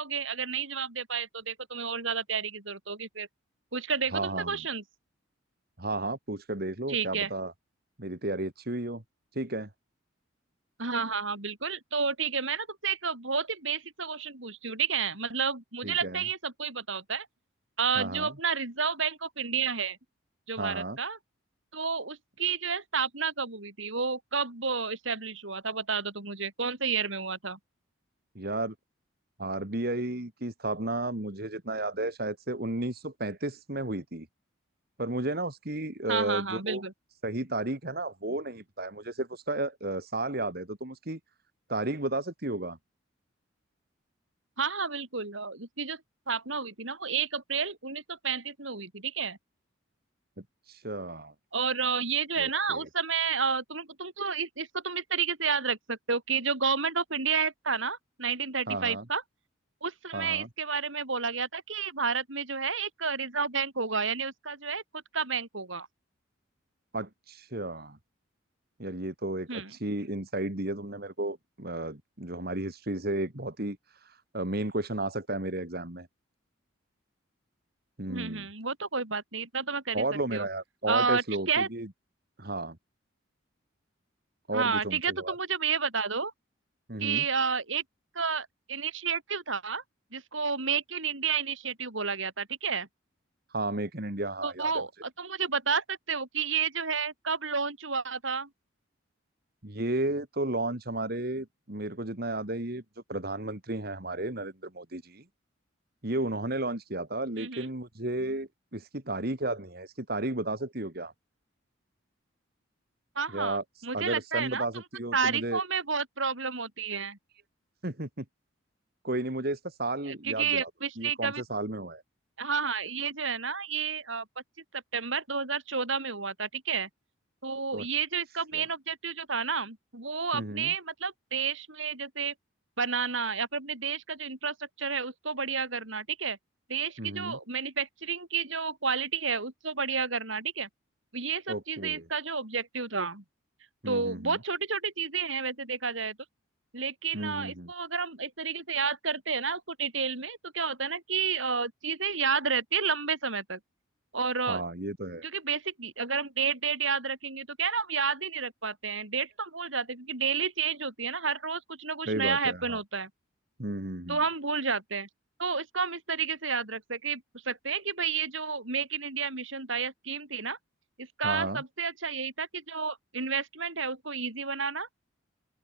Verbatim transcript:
होगे, अगर नहीं जवाब दे पाए तो देखो तुम्हें और ज्यादा तैयारी की जरूरत होगी फिर। पूछ कर देखो हाँ तुमसे हाँ क्वेश्चंस। हाँ हाँ, पूछ कर देख लो, क्या ठीक है। पता मेरी तैयारी अच्छी हुई हो। ठीक है। हाँ हाँ हाँ बिल्कुल, तो ठीक है, मैं ना तुमसे एक बहुत ही बेसिक सा क्वेश्चन पूछती हूँ, ठीक है? मतलब मुझे ठीक है। लगता है कि ये सबको ही पता होता है। अ, हाँ जो हाँ अपना रिजर्व बैंक ऑफ इंडिया है, जो हाँ भारत हाँ। का, तो उसकी जो है स्थापना कब हुई थी, वो कब इस्टेब्लिश हुआ था? बता दो तो मुझे, कौन से ईयर में हुआ था? यार, आर बी आई की स्थापना मुझे जितना याद है शायद से उन्नीस सौ पैंतीस में हुई थी। पर मुझे ना उसकी हाँ अ, हाँ हाँ जो बिल्कुल। सही तारीख है ना वो नहीं पता है, मुझे सिर्फ उसका अ, साल याद है। तो तुम उसकी तारीख बता सकती होगा? हाँ हाँ बिल्कुल, अ, उसकी जो स्थापना हुई थी ना, वो एक अप्रैल उन्नीस सौ पैंतीस में हुई थी, ठीक है? अच्छा। और अ, ये जो है ना, ओके। उस समय अ, तुम तुमको इस, इसको तुम इस तरीके से याद रख सकते हो कि जो गवर्नमेंट ऑफ इंडिया एक्ट था ना, हाँ नाइनटीन थर्टी फाइव हाँ का, उस हाँ समय हाँ। इसके बारे में बोला गया था कि भारत में जो है एक रिजर्व बैंक होगा, यानी उसका जो है खुद का बैंक होगा। अच्छा। यार, ये तो एक हम्म। अच्छी इंसाइट दी है तुमने मेरे को, अ, जो हमारी हिस्ट्री से एक बहुत ही मेन क्वेश्चन आ सकता है मेरे एग्जाम में। हम्म हम्म। हम्म, वो तो कोई बात नहीं, इतना तो मैं कर ही और लो सकती हूँ। मेरा यार, और अ, टेस्ट लो ठीक है। क्योंकि हाँ, और हाँ पूछो ठीक है, मुझसे तो तुम सवाल। मुझे ये बता दो हम्म। कि अ, एक इनिशिएटिव था जिसको मेक इन इंडिया इनिशिएटिव बोला गया था, ठीक है? हाँ, मेक इन इंडिया, हाँ याद है मुझे। तो तुम मुझे बता सकते हो कि ये जो है कब लॉन्च हुआ था? ये तो लॉन्च हमारे, मेरे को जितना याद है ये जो प्रधानमंत्री हैं हमारे नरेंद्र मोदी जी, ये उन्होंने लॉन्च किया था। हम्म हम्म। लेकिन मुझे इसकी तारीख याद नहीं है, इसकी तारीख बता सकती हो क्या? हाँ या हाँ, मुझे अगर लगता है सन ना बता तुमको सकती हो तो मुझे। तारीखों में बहुत प्रॉब्लम होती है, कोई नहीं, मुझे इसका साल याद क्योंकि दिला दो कि ये पिछली कौन कभी, से साल में हुआ है। हाँ हाँ, ये जो है ना, ये पच्चीस सितंबर दो हजार चौदह में हुआ था, ठीक है? तो ये जो इसका अच्छा। मेन ऑब्जेक्टिव जो था ना, वो अपने हम्म मतलब देश में जैसे बनाना, या फिर अपने देश का जो इंफ्रास्ट्रक्चर है उसको बढ़िया करना, ठीक है? देश की हम्म। जो मैन्युफैक्चरिंग की जो क्वालिटी है उसको बढ़िया करना, ठीक है? तो ये सब ओके। चीजें इसका जो ऑब्जेक्टिव था। तो हम्म हम्म बहुत छोटी छोटी चीजें हैं वैसे देखा जाए तो, लेकिन हम्म अ, हम्म हम्म। इसको अगर हम इस तरीके से याद करते हैं ना उसको डिटेल में, तो क्या होता है ना कि अ, चीजें याद रहती है लंबे समय तक। और अ, हाँ, ये तो है। क्योंकि बेसिक अगर हम डेट डेट याद रखेंगे तो क्या है ना, हम याद ही नहीं रख पाते हैं, डेट तो हम भूल जाते हैं, क्योंकि डेली चेंज होती है ना, हर रोज कुछ ना कुछ सही नया बात है, हैपन हाँ। होता है, हम्म हम्म तो हम्म। हम भूल जाते हैं। तो इसको हम इस तरीके से याद रख सके सकते हैं कि भाई ये जो मेक इन इंडिया मिशन था या स्कीम थी ना, इसका हाँ हाँ। सबसे अच्छा यही था कि जो इन्वेस्टमेंट है उसको इजी बनाना,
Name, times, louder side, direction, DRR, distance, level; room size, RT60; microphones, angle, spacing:
voice 1, 0.0-3.3 3.7-4.8 6.9-7.3 10.8-17.3 17.8-20.0 20.5-21.2 21.7-27.6 36.1-36.9 44.6-46.0 46.3-49.4 51.5-59.2 59.8-65.9 69.5-69.7 78.1-80.1 80.3-80.5 80.9-81.7 84.5-86.3 87.0-87.8 88.1-89.8 90.1-92.9 94.4-98.5 107.4-107.7 113.2-114.6 115.1-117.2 120.1-121.4 122.4-124.3 124.7-126.9 127.4-132.3 132.8-136.4 136.7-140.7 141.1-143.2 143.9-146.2 146.7-153.6 154.1-154.6 155.2-163.1 164.1-165.1 165.4-170.6 171.0-174.9, right 5 dB, 75° right, 4.0 m, -31 dB
voice 2, 4.1-4.6 5.8-7.5 8.0-9.0 9.3-9.7 15.8-16.2 17.9-18.3 20.6-21.0 28.3-28.7 29.4-34.3 35.0-36.8 37.2-41.2 41.7-42.8 50.7-51.3 52.4-52.9 58.7-59.0 60.1-60.5 66.9-68.0 68.8-73.8 74.0-76.1 78.0-78.5 79.9-81.9 82.4-82.8 84.5-85.4 86.9-87.2 93.5-94.7 99.6-102.8 103.1-105.2 106.0-111.1 113.3-113.6 113.9-115.6 117.8-118.2 119.0-120.7 121.0-122.0 127.7-127.9 128.5-128.6 130.3-130.7 137.0-137.4 141.5-142.0 143.8-144.4 147.1-147.7 154.5-155.3 162.1-162.8 163.6-164.2 171.2-171.6, right 2 dB, 50° right, 2.6 m, -33 dB
open air
head